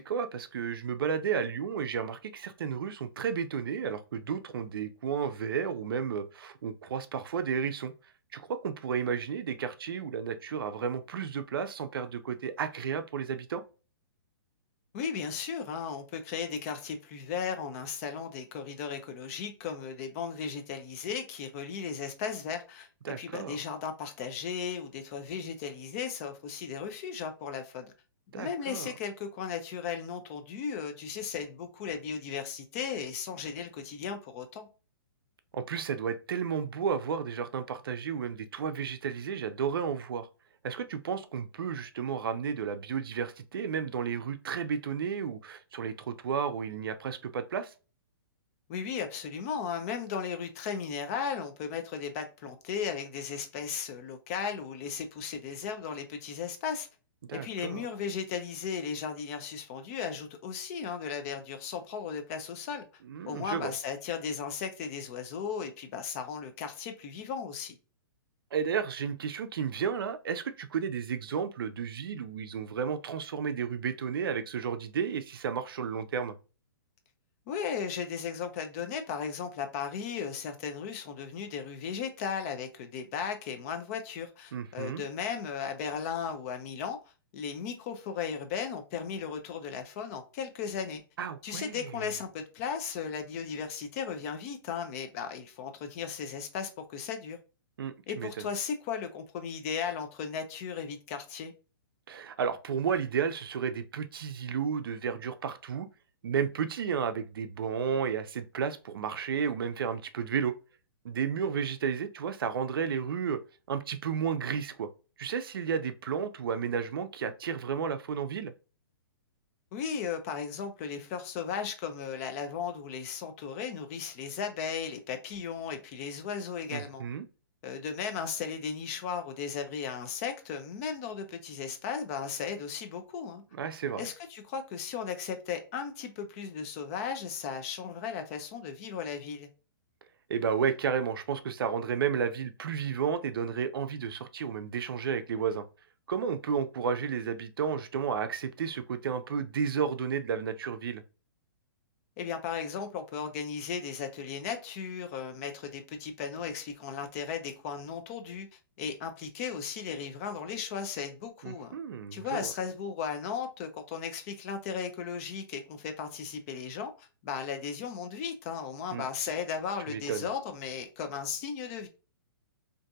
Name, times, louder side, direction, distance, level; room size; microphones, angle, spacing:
voice 1, 0.0-7.9 8.3-13.6 23.0-23.6 28.3-28.9 35.5-40.3 40.6-47.7 57.3-57.8 63.1-63.7 68.5-76.3 84.5-85.0 91.2-91.9 97.8-98.5 102.1-105.9 106.2-110.5 111.0-113.4 113.7-114.9 115.2-118.5 126.7-127.3 133.5-134.1 140.3-145.6 146.1-151.0 161.4-162.5 168.9-169.1 169.9-170.3, right 7 dB, 70° right, 0.4 m, -32 dB
voice 2, 14.9-22.9 23.2-27.9 28.3-34.7 48.7-56.9 57.3-62.8 63.3-67.8 77.5-87.0 87.3-91.0 91.4-97.4 98.1-101.5 119.7-127.0 127.6-133.4 134.0-139.5 152.2-161.8 162.1-171.9, left 6 dB, 40° left, 0.5 m, -36 dB
2.6 x 2.6 x 2.2 m
hypercardioid pair, 125°, 13 cm